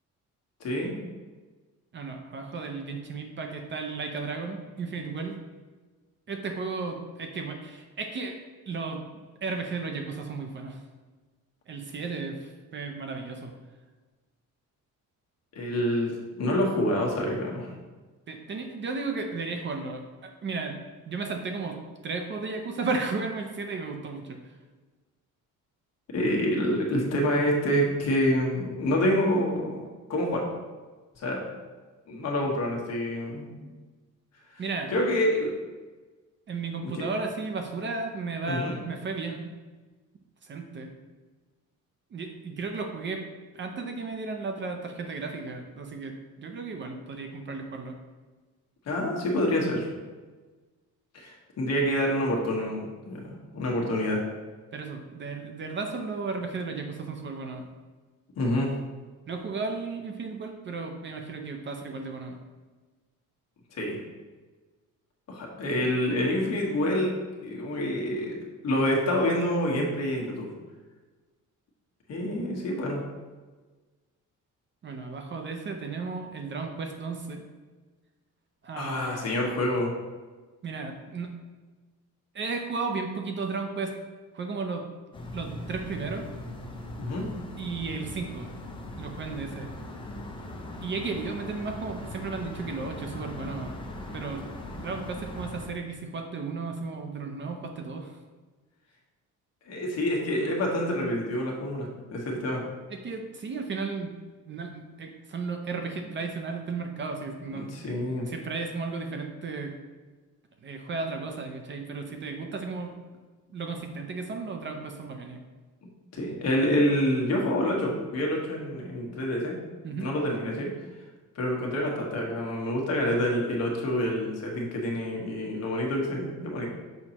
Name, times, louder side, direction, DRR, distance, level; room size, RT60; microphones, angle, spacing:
voice 1, 0.6-0.9 15.5-17.7 26.1-30.4 31.2-31.4 32.1-33.5 34.5-34.6 34.9-35.5 36.8-37.0 38.5-38.7 48.9-49.9 51.1-53.2 53.5-54.2 58.3-58.7 63.7-64.0 65.3-67.1 67.4-68.4 68.6-70.5 72.1-73.0 78.8-79.9 87.0-87.3 99.7-102.6 107.5-108.3 116.1-119.6 119.9-120.7 121.3-126.7, left 1 dB, 50° left, -1 dB, 1.3 m, -27 dB
voice 2, 1.9-5.3 6.3-8.3 8.7-9.0 9.4-10.8 11.7-13.5 18.3-20.8 21.1-21.8 22.0-24.4 34.6-34.9 36.5-39.5 40.4-40.9 42.1-43.2 43.5-48.0 54.7-57.7 59.3-62.4 74.8-77.4 78.6-79.3 80.6-81.4 82.3-84.0 84.3-84.9 85.3-86.3 87.6-88.5 89.0-89.7 90.8-93.7 94.1-94.4 94.7-98.2 102.9-104.2 104.5-108.0 108.3-109.7 110.6-113.0 113.5-115.4 119.8-120.1, right 4 dB, 35° right, 4 dB, 0.5 m, -34 dB
sound 1, 85.1-95.7, left 1 dB, 15° left, 0.6 m, -40 dB
6.3 x 5.3 x 2.9 m, 1.3 s
cardioid pair, 165°, 32 cm